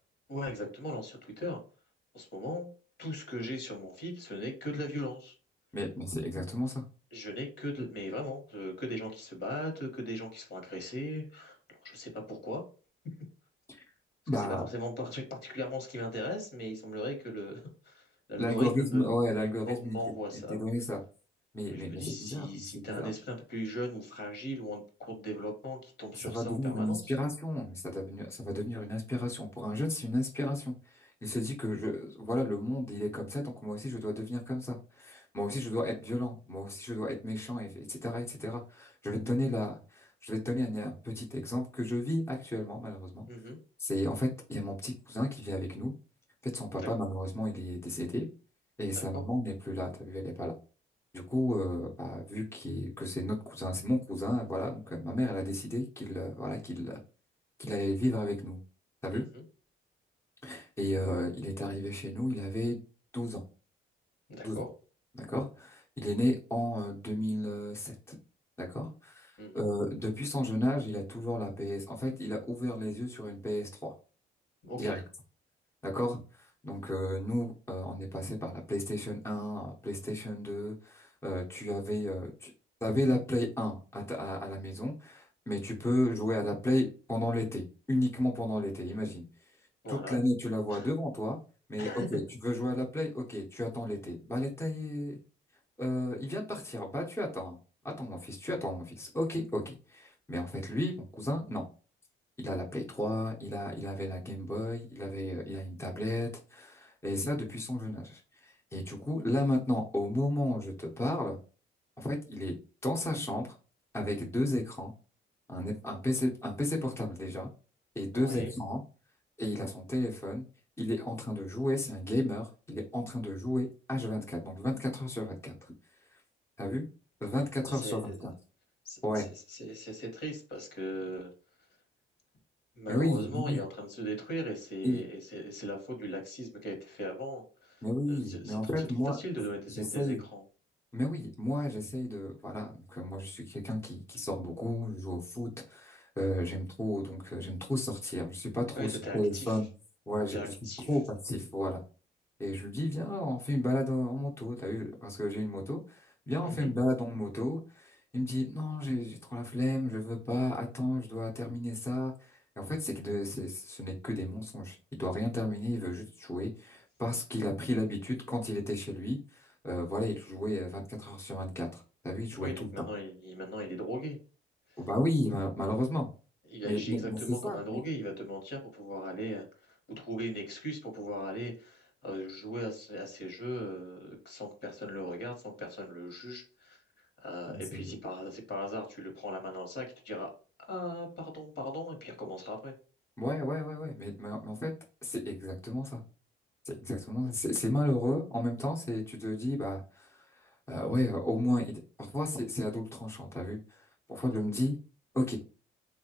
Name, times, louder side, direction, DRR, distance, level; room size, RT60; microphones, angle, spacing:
voice 1, 0.3-1.6 2.1-2.7 3.0-5.3 7.1-12.6 14.3-19.1 19.7-20.6 21.7-27.2 43.3-43.6 46.8-46.9 48.9-49.2 59.1-59.4 64.3-64.7 69.4-69.6 74.6-75.0 89.8-90.2 90.7-90.9 91.8-92.2 118.1-118.5 127.7-128.3 128.8-131.3 132.8-140.4 148.8-149.6 150.3-150.9 156.4-156.7 172.4-174.2 174.7-174.8 176.5-186.8 187.2-190.3 190.7-192.7, equal, 60° left, 2 dB, 1.3 m, -39 dB
voice 2, 5.7-6.8 14.3-14.6 18.4-20.0 20.5-21.0 21.5-23.1 26.1-43.2 43.8-45.9 46.4-48.3 48.8-50.6 51.1-57.0 57.6-58.6 59.0-59.2 60.4-62.8 63.1-63.4 64.4-64.6 65.1-68.1 68.6-73.9 74.8-75.0 75.8-82.5 82.8-89.2 89.9-91.4 91.7-95.2 95.8-97.6 97.8-101.6 102.4-111.4 112.0-112.5 112.8-113.5 113.9-114.9 115.5-117.5 117.9-118.8 119.4-120.4 120.8-125.7 126.6-126.8 127.2-128.3 129.0-129.3 132.9-133.6 134.8-135.0 137.8-140.2 140.9-149.7 150.1-150.5 150.9-151.8 152.4-172.8 174.8-176.1 176.6-177.6 187.5-187.9 193.2-194.7 195.0-196.0 196.6-201.7 202.0-204.8 205.1-205.4, left 1 dB, 15° left, -1 dB, 0.8 m, -33 dB
3.4 x 2.4 x 2.8 m, 0.36 s
cardioid pair, 90°, 20 cm